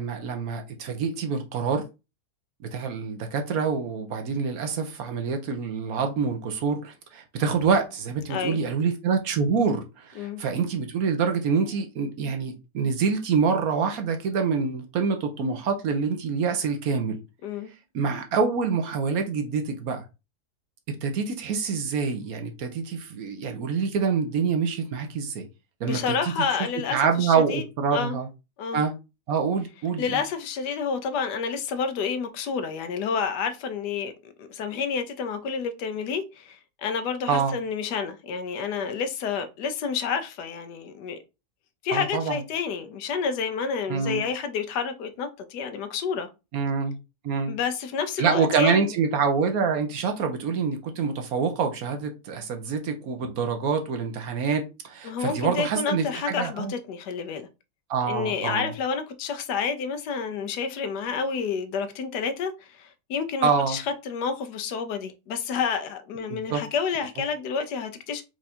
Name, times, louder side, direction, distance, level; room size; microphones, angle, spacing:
voice 1, 0.0-1.8 2.7-17.2 17.9-20.0 20.9-25.5 25.8-26.3 26.9-28.3 28.7-28.9 29.3-30.2 37.3-37.6 41.9-42.4 43.9-44.2 46.5-47.0 47.2-47.5 48.2-56.7 57.9-58.7 63.4-63.8 66.3-66.6, right 5 dB, 70° right, 1.2 m, -26 dB
voice 2, 8.3-8.6 10.2-10.4 17.4-17.7 25.8-27.6 27.9-28.2 28.6-28.9 30.0-34.1 34.4-41.2 41.8-46.3 47.5-48.8 55.0-57.5 58.1-68.2, left 6 dB, 85° left, 1.3 m, -29 dB
4.6 x 2.5 x 4.2 m
omnidirectional pair, 1.7 m